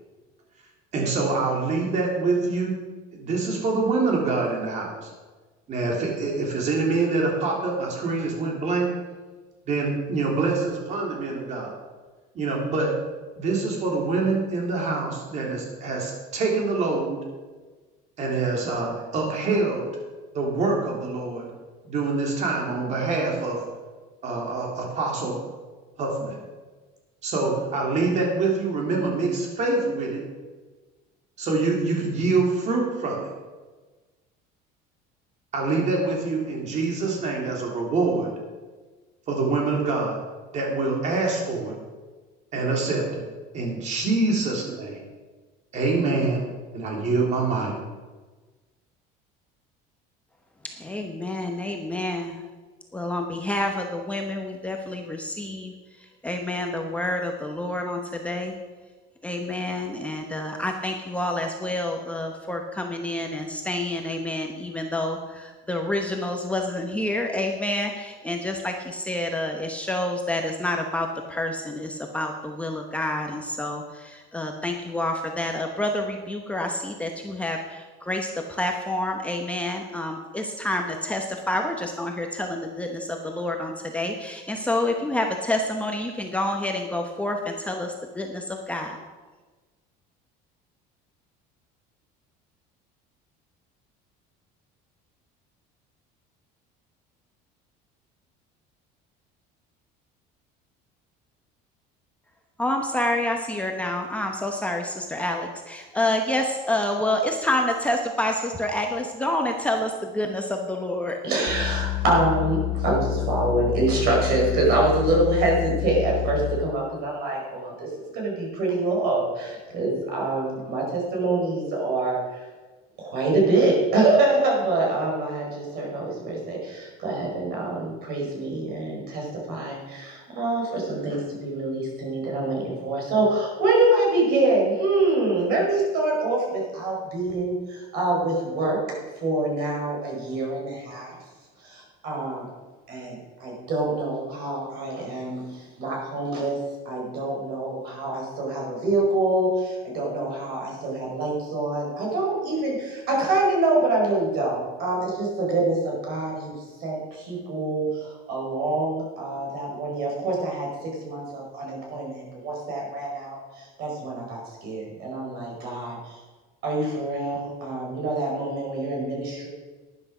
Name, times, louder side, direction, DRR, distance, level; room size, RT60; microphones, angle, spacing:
voice 1, 0.9-2.8 3.1-5.1 5.7-8.9 9.6-11.7 12.3-12.9 13.4-17.2 18.2-19.9 20.3-21.5 21.8-23.6 24.2-25.4 26.0-26.4 27.2-30.2 31.4-33.3 35.5-38.3 39.3-40.2 40.5-41.8 42.5-43.2 43.5-45.0 45.7-46.4 46.7-47.7, right 3 dB, 40° right, 0 dB, 3.3 m, -25 dB
voice 2, 50.8-52.4 52.9-55.7 56.2-58.6 59.2-89.0 102.6-111.2, left 1 dB, 5° left, 2 dB, 0.9 m, -28 dB
voice 3, 111.2-122.4 123.0-138.8 139.1-141.2 141.6-142.5 142.9-146.6 146.8-166.1 166.6-169.5, right 2 dB, 55° right, -1 dB, 5.0 m, -25 dB
sound 1, 111.5-116.8, left 16 dB, 80° left, 1.1 m, -28 dB
12.5 x 10.5 x 5.0 m, 1.3 s
cardioid pair, 150°, 19 cm